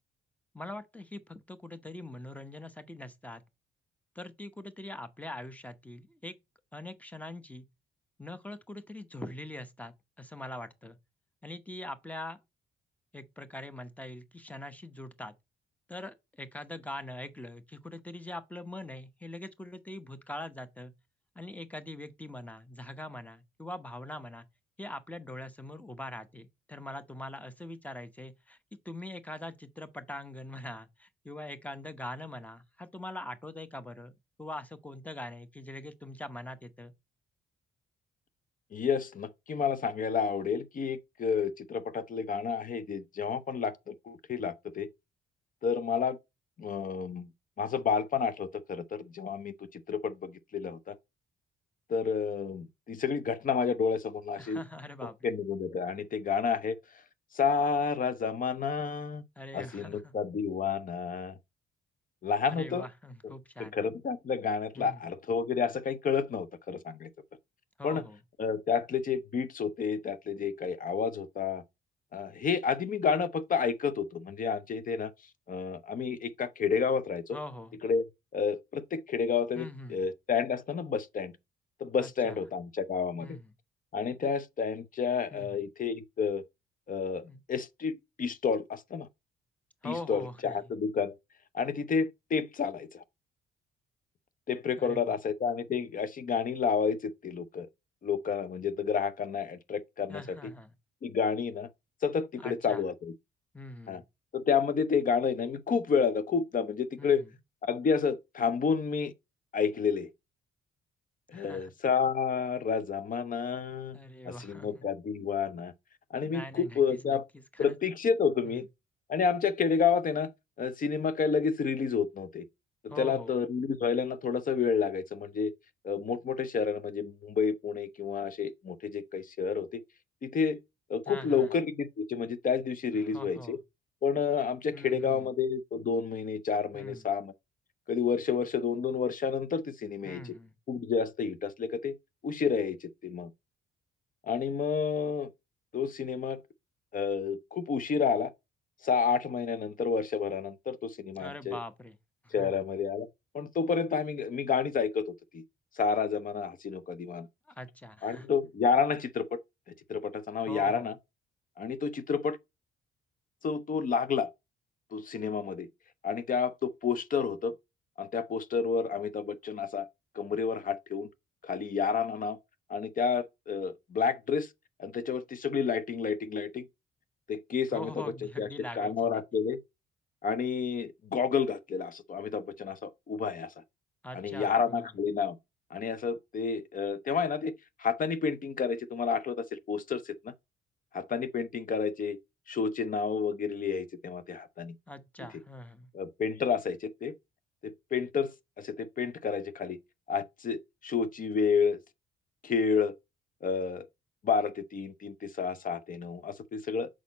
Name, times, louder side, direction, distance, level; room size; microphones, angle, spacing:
voice 1, 0.5-3.4 4.1-6.3 6.7-7.7 8.2-11.0 11.4-12.4 13.1-15.3 15.9-20.9 21.3-24.5 24.8-28.6 28.8-34.1 34.4-36.9 54.4-55.3 59.4-60.1 62.5-63.8 64.7-65.0 67.8-68.2 77.3-77.8 79.5-80.0 82.0-82.4 83.2-83.5 85.3-85.6 87.2-87.4 89.8-90.6 94.8-95.2 100.1-100.7 102.4-102.8 103.5-104.0 107.0-107.3 111.3-111.7 113.9-114.8 116.2-117.8 118.4-118.6 122.9-123.3 131.1-131.5 133.1-133.6 134.7-135.3 136.7-137.1 140.0-140.6 151.2-152.0 152.2-152.5 157.5-158.3 160.4-160.9 177.7-179.2 184.0-184.8 194.9-195.9, left 1 dB, 5° left, 0.8 m, -43 dB
voice 2, 38.7-44.9 45.6-46.2 46.6-47.3 47.6-51.0 51.9-54.6 55.0-56.8 57.3-59.2 59.5-61.4 62.2-62.9 63.2-63.3 63.6-67.1 67.8-68.0 68.4-71.6 72.1-75.1 75.5-77.4 77.8-78.0 78.3-81.3 81.8-83.3 83.9-86.4 86.9-87.2 87.5-89.1 89.8-91.1 91.5-93.0 94.5-97.7 98.0-100.4 101.0-101.7 102.0-103.1 103.9-104.0 104.3-107.2 107.7-109.1 109.5-110.1 111.3-114.0 114.2-115.7 116.1-117.2 117.6-118.6 119.1-120.3 120.6-122.4 122.8-125.5 125.8-129.8 130.2-130.6 130.9-133.6 134.0-137.3 137.9-140.2 140.7-142.0 142.2-143.3 144.2-145.3 145.7-146.4 146.9-148.3 148.8-151.6 152.3-153.1 153.3-155.4 155.8-157.3 158.0-159.4 159.9-160.9 161.6-162.4 163.4-164.3 164.9-165.7 166.0-167.5 168.0-169.9 170.1-171.1 171.4-172.4 172.7-174.5 174.8-176.7 177.3-177.9 178.4-178.5 178.7-179.6 180.2-183.5 184.1-185.4 185.7-187.5 187.8-190.3 190.9-192.2 192.5-194.7 195.9-197.1 197.6-198.3 198.6-199.8 200.1-201.8 202.4-202.9 203.4-203.9 204.2-206.9, left 6 dB, 45° left, 0.7 m, -30 dB
6.2 x 4.1 x 4.0 m
cardioid pair, 90°, 20 cm